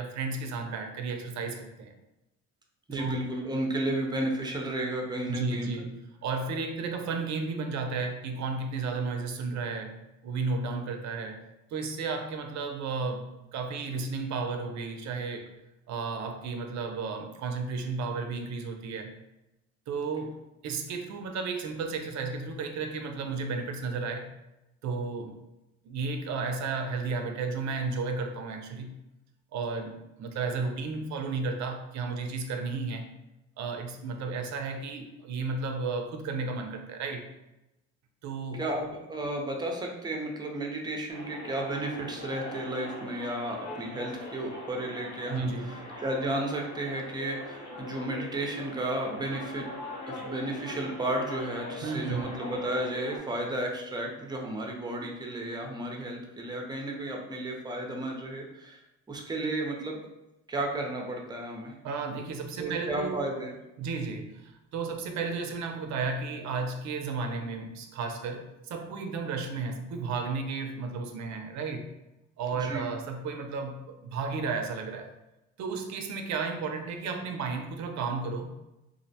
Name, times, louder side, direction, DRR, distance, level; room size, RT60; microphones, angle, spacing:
voice 1, 0.0-1.9 2.9-3.2 5.3-5.9 6.2-9.9 10.2-11.4 11.7-15.5 15.9-19.1 19.9-20.4 20.6-24.3 24.8-25.4 25.8-28.9 29.5-33.1 33.6-37.3 38.2-38.6 45.3-45.8 51.8-52.3 61.8-63.2 63.8-71.9 72.4-75.1 75.6-78.6, right 4 dB, 65° right, 5 dB, 0.4 m, -33 dB
voice 2, 2.9-5.7 38.5-49.7 50.1-58.8 59.1-60.0 60.5-61.7 62.6-63.6 72.6-72.9, right 1 dB, 15° right, 1 dB, 0.5 m, -33 dB
sound 1, 41.1-53.2, left 2 dB, 70° left, 0.7 m, -42 dB
2.4 x 2.0 x 2.7 m, 0.94 s
cardioid pair, 90°, 30 cm